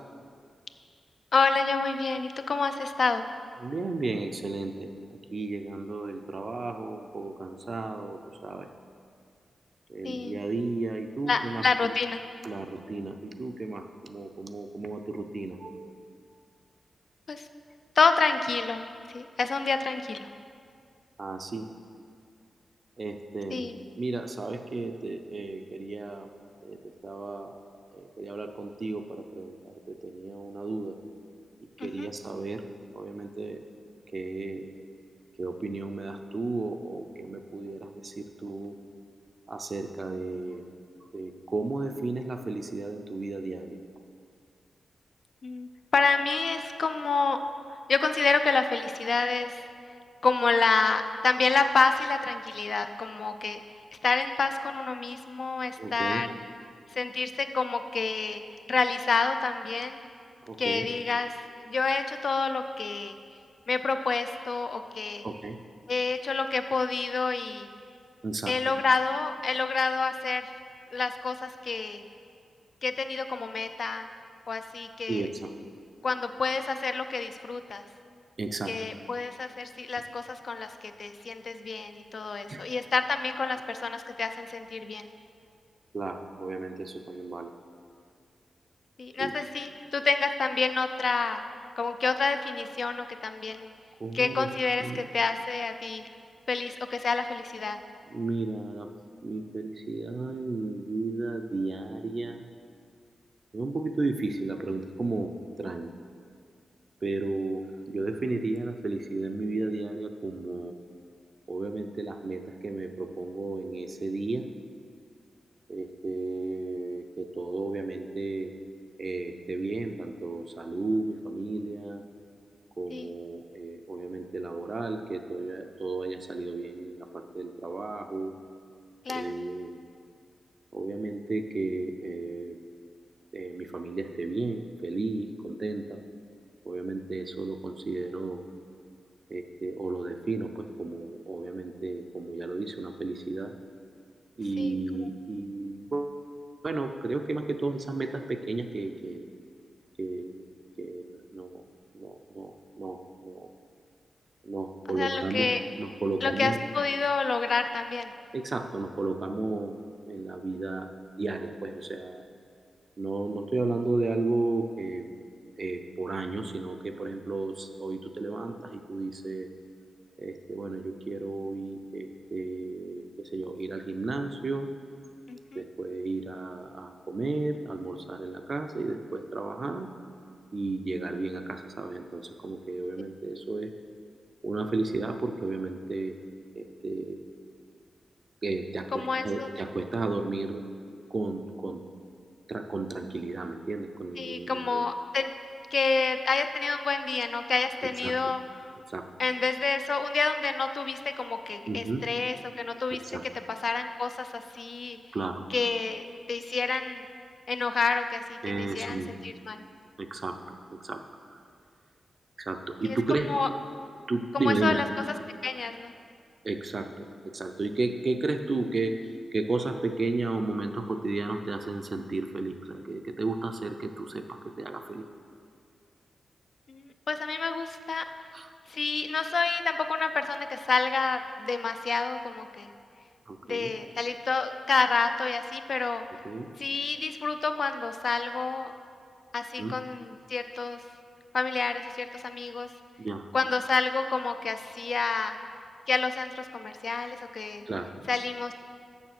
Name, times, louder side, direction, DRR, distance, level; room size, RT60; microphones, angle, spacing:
voice 1, 1.3-3.2 10.0-10.4 11.3-12.2 17.3-17.5 18.0-18.9 19.1-20.3 23.5-23.8 31.8-32.1 45.4-47.4 47.9-49.6 50.2-53.6 54.0-56.3 56.9-58.4 58.7-60.0 60.6-61.3 61.7-63.1 63.7-65.2 65.9-67.7 68.5-70.4 70.9-72.0 72.8-74.1 74.5-75.3 76.0-77.8 78.7-85.1 89.0-91.4 91.8-93.7 94.1-96.0 96.5-97.8 122.9-123.1 129.1-129.2 144.6-144.7 155.0-155.6 156.2-158.1 175.3-175.6 188.9-189.5 194.2-195.3 195.7-198.4 199.2-203.0 203.6-205.0 205.5-207.0 207.5-209.6 213.3-213.5 214.5-214.8 215.4-215.9 226.7-228.0 228.7-232.7 233.5-236.0 236.6-238.7 239.3-240.8 241.3-242.7 243.3-245.4 245.9-247.6 248.1-248.5, left 4 dB, 50° left, 8 dB, 0.4 m, -28 dB
voice 2, 3.6-8.7 9.9-11.9 12.4-15.9 21.2-21.7 23.0-23.7 24.0-26.3 26.6-27.5 27.9-31.0 31.8-32.6 32.9-33.6 34.1-34.7 35.4-38.8 39.5-40.6 41.1-43.8 54.3-54.4 55.7-56.3 60.4-60.9 65.2-65.6 66.2-66.4 68.2-68.7 75.1-75.5 78.4-78.9 82.5-82.6 85.9-87.5 89.2-89.3 94.0-94.5 94.8-95.0 98.1-98.9 99.2-102.5 103.5-105.9 107.0-110.7 111.5-114.5 115.7-118.5 119.0-122.0 122.8-128.3 129.1-129.8 130.7-132.6 133.3-136.0 136.6-138.4 139.3-143.5 144.4-146.2 146.6-149.2 150.0-150.5 150.8-151.6 151.9-153.5 154.4-156.6 158.3-159.8 160.0-160.9 161.2-162.2 163.0-165.1 165.6-169.5 170.2-174.7 175.5-179.9 180.5-183.7 184.4-186.2 186.5-187.2 188.4-190.6 191.1-191.8 192.5-194.9 197.8-198.3 198.9-199.1 201.7-202.0 202.9-203.2 205.1-205.9 208.4-209.2 210.0-211.0 211.3-211.4 212.4-213.5 214.1-214.8 216.4-217.1 217.3-225.1 228.3-228.5 228.9-229.1 233.3-233.8 236.2-236.5 239.6-239.8 243.0-243.3 247.7-248.1, right 3 dB, 40° right, 6 dB, 0.5 m, -33 dB
7.2 x 7.0 x 5.9 m, 2.3 s
wide cardioid pair, 130°, 0 cm